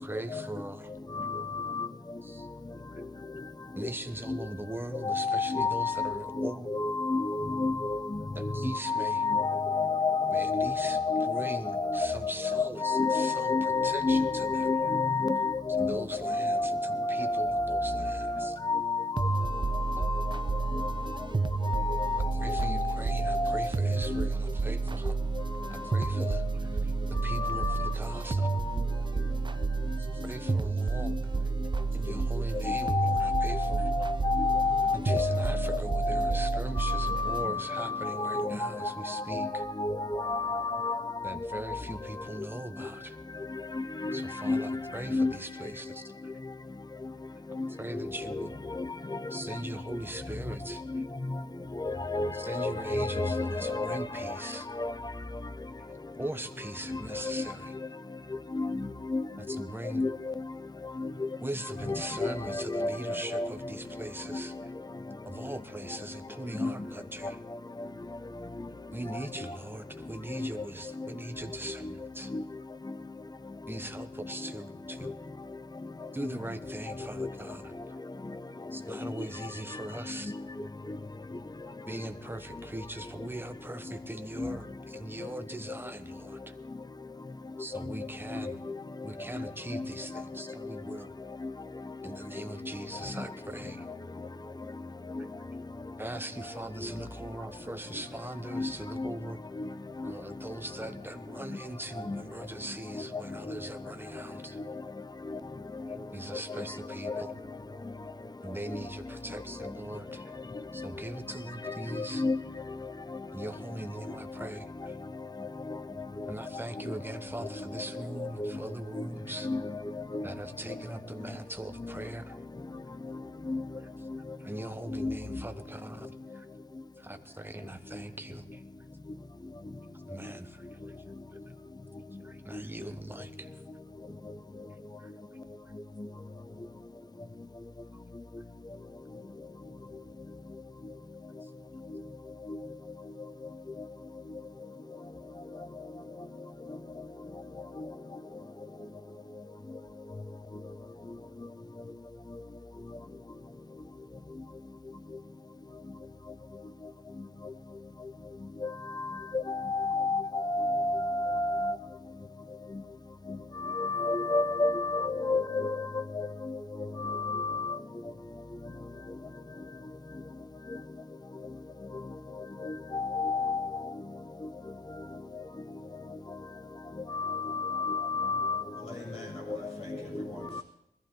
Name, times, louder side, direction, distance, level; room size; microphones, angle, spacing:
voice 1, 0.0-0.9 2.2-2.5 2.9-3.0 3.7-6.7 8.3-9.3 10.3-14.7 15.8-18.6 19.9-20.0 22.4-25.2 25.7-28.5 30.0-31.5 31.9-33.9 34.9-39.6 41.2-43.2 44.1-46.3 47.7-48.6 49.3-50.8 52.3-54.7 56.2-57.7 59.5-60.0 61.4-64.5 65.3-67.4 68.9-72.3 73.7-75.1 76.1-77.7 78.7-80.3 81.7-86.5 87.6-88.6 89.0-91.1 92.0-93.8 96.0-99.4 100.0-104.6 105.9-107.3 108.4-110.3 110.7-112.2 113.3-114.9 116.2-119.5 120.2-122.4 123.8-123.9 124.4-126.5 127.0-128.6 130.1-130.8 131.3-131.4 132.2-133.5 135.0-135.1 135.6-135.7 141.4-141.5, right 1 dB, 15° right, 1.2 m, -40 dB
voice 2, 5.1-6.1 6.7-8.0 8.9-16.0 16.3-19.4 21.7-22.2 22.5-22.7 23.2-23.7 24.1-24.2 32.7-35.4 35.7-37.5 38.2-38.5 39.3-39.5 39.8-41.0 44.0-44.1 44.5-44.6 45.1-45.3 52.1-52.3 52.6-53.9 54.8-54.9 58.6-58.7 59.1-59.2 60.0-60.1 62.2-62.3 62.7-62.9 63.3-63.5 66.6-66.7 98.6-98.7 112.2-112.4 119.5-119.6 120.1-120.2 123.5-123.6 125.0-125.1 159.7-161.7 163.8-165.4 167.3-167.5 172.9-173.6 177.7-178.6, left 3 dB, 25° left, 0.8 m, -29 dB
sound 1, 19.2-37.5, right 4 dB, 30° right, 0.5 m, -30 dB
voice 3, 178.7-180.6, left 2 dB, 40° left, 7.5 m, -44 dB
20.5 x 14.5 x 3.9 m
wide cardioid pair, 90°, 17 cm